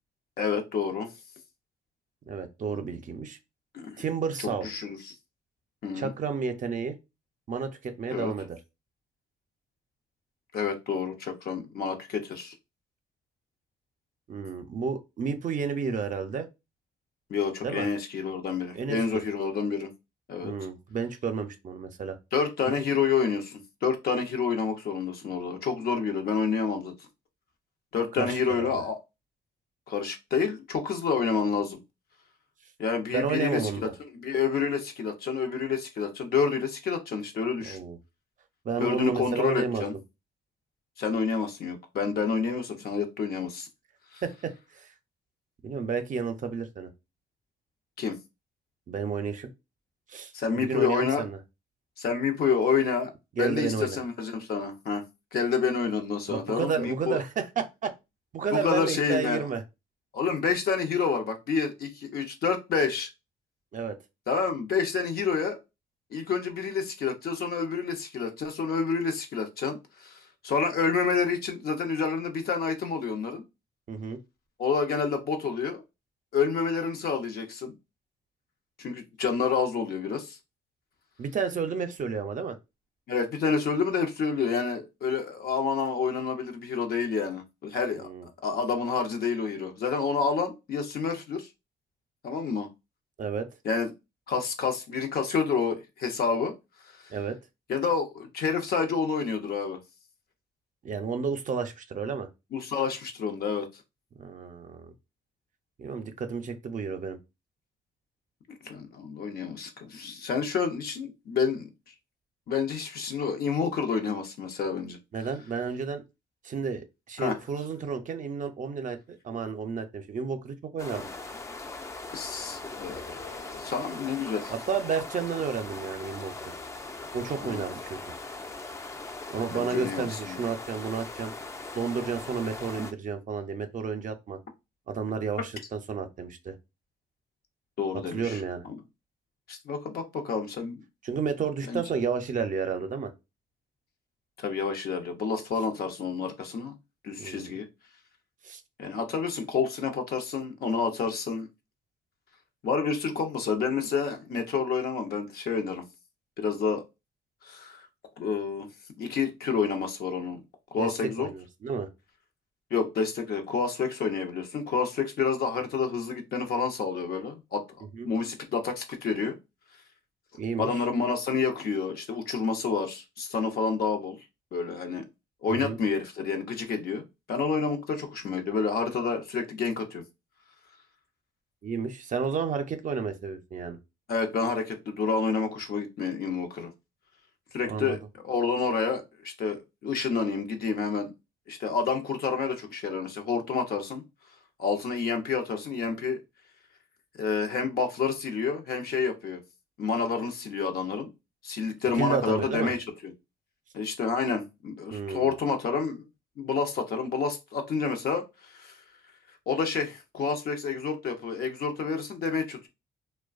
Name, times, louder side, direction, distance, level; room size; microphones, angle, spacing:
voice 1, 0.4-1.1 3.7-4.0 4.6-5.2 5.8-6.1 8.1-8.3 10.5-12.5 17.3-19.9 20.3-20.5 22.3-26.9 27.9-29.0 29.9-31.8 32.8-37.8 38.8-39.9 41.0-43.7 44.1-44.2 48.0-48.2 50.3-51.2 52.0-53.1 53.4-55.0 55.3-57.2 58.5-59.5 60.1-63.1 64.3-65.6 66.1-73.4 74.6-75.8 76.3-77.7 78.8-80.4 83.1-88.1 88.4-91.5 92.2-92.7 93.6-93.9 94.3-96.5 96.8-97.1 97.7-99.8 102.5-103.8 108.6-111.7 112.5-115.0 117.2-117.4 122.1-124.5 127.4-127.7 129.5-130.4 137.8-138.8 139.5-140.8 141.6-141.8 144.4-146.7 147.0-147.7 148.8-151.5 152.6-155.8 156.4-156.8 157.4-157.9 158.2-158.7 159.0-160.4 160.7-161.3 162.7-167.6 168.0-169.4 170.6-174.2 174.5-175.0 175.4-180.0 184.1-186.7 187.5-188.0 188.2-191.1 191.5-194.0 194.6-196.2 197.2-199.4 199.8-201.1 201.4-203.1 203.7-206.1 206.4-208.8 209.5-212.7, left 5 dB, 65° left, 0.6 m, -29 dB
voice 2, 2.3-3.4 4.0-4.7 6.0-7.0 7.5-8.6 14.3-16.5 17.6-17.9 18.7-19.2 20.4-22.2 22.7-22.8 28.2-28.8 33.1-33.9 37.6-38.0 38.6-39.9 44.2-44.9 45.6-46.9 48.9-49.5 50.1-50.3 50.6-51.4 53.4-54.0 56.3-57.9 58.3-59.6 63.7-64.0 73.9-74.2 81.2-82.6 88.0-88.3 93.2-93.5 97.1-97.4 100.8-102.3 104.2-104.9 105.8-107.2 115.1-116.0 116.4-119.0 119.2-121.1 124.5-126.3 127.1-128.0 129.3-131.3 131.7-134.4 134.9-136.6 138.1-138.7 141.0-143.1 147.2-147.6 148.4-148.6 160.8-160.9 161.2-161.9 167.9-168.1 170.4-170.7 175.5-175.8 181.6-183.8 187.7-188.0 202.0-202.7 204.9-205.3, right 5 dB, 50° right, 0.5 m, -31 dB
sound 1, 120.8-132.9, left 3 dB, 15° left, 0.4 m, -40 dB
2.4 x 2.2 x 2.3 m
supercardioid pair, 60°, 17 cm